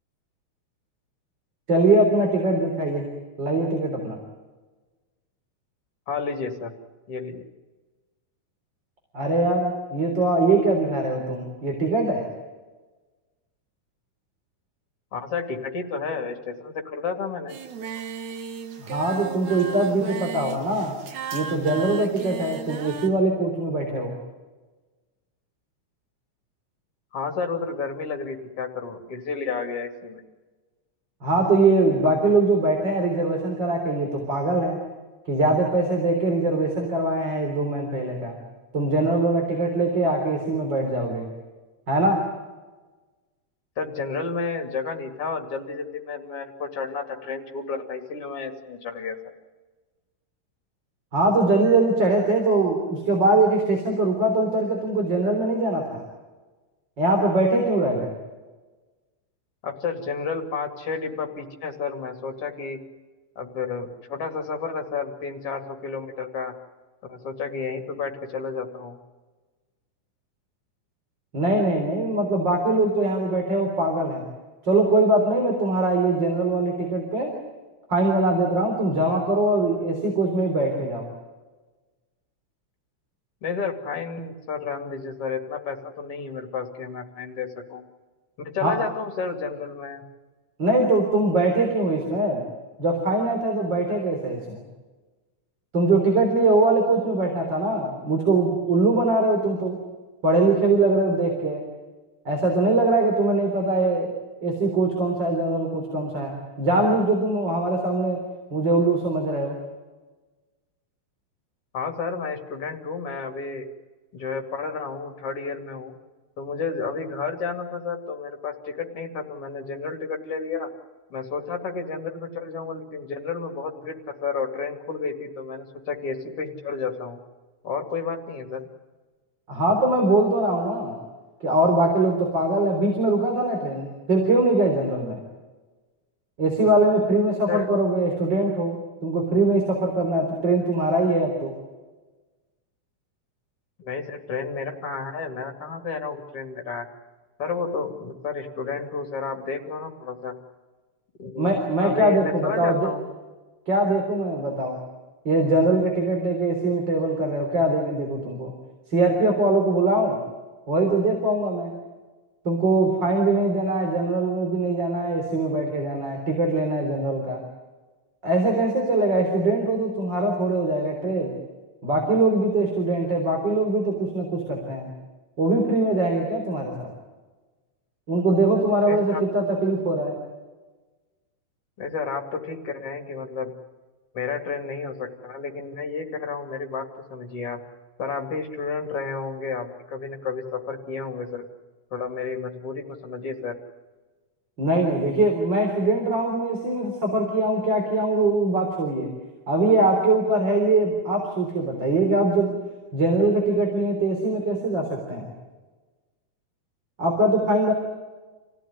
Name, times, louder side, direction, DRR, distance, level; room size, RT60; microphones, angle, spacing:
voice 1, 1.7-3.1 3.4-4.2 9.1-12.2 18.8-20.9 21.3-24.1 31.2-34.8 35.3-38.4 38.7-41.3 41.9-42.2 51.1-56.0 57.0-58.1 71.3-74.3 74.6-77.3 77.9-81.1 88.6-88.7 90.6-92.4 92.8-94.6 95.7-99.8 100.2-101.6 102.3-104.1 104.4-108.2 108.5-109.6 129.5-131.0 131.4-135.2 136.4-138.8 139.0-141.5 151.4-152.9 153.7-154.8 155.2-158.5 158.9-160.2 160.7-161.7 162.4-167.4 168.2-171.3 171.8-174.9 175.4-176.9 178.1-180.2 194.6-199.1 199.5-202.5 202.9-205.3 207.0-207.7, right 2 dB, 35° right, 2 dB, 4.3 m, -22 dB
voice 2, 6.1-6.7 7.1-7.4 15.1-17.6 27.1-30.2 43.8-49.2 59.6-62.8 63.4-66.5 67.0-69.0 83.4-87.8 88.4-90.0 111.7-113.7 114.1-116.0 116.4-120.7 121.1-127.2 127.6-128.7 137.5-137.7 143.8-146.9 147.4-150.3 151.2-153.1 178.9-179.2 181.8-183.5 184.1-187.6 188.0-191.5 191.9-193.6, left 5 dB, 50° left, 4 dB, 3.4 m, -31 dB
Singing, 17.5-23.1, right 6 dB, 80° right, 3.1 m, -35 dB
28.5 x 16.5 x 9.5 m, 1.3 s
omnidirectional pair, 3.4 m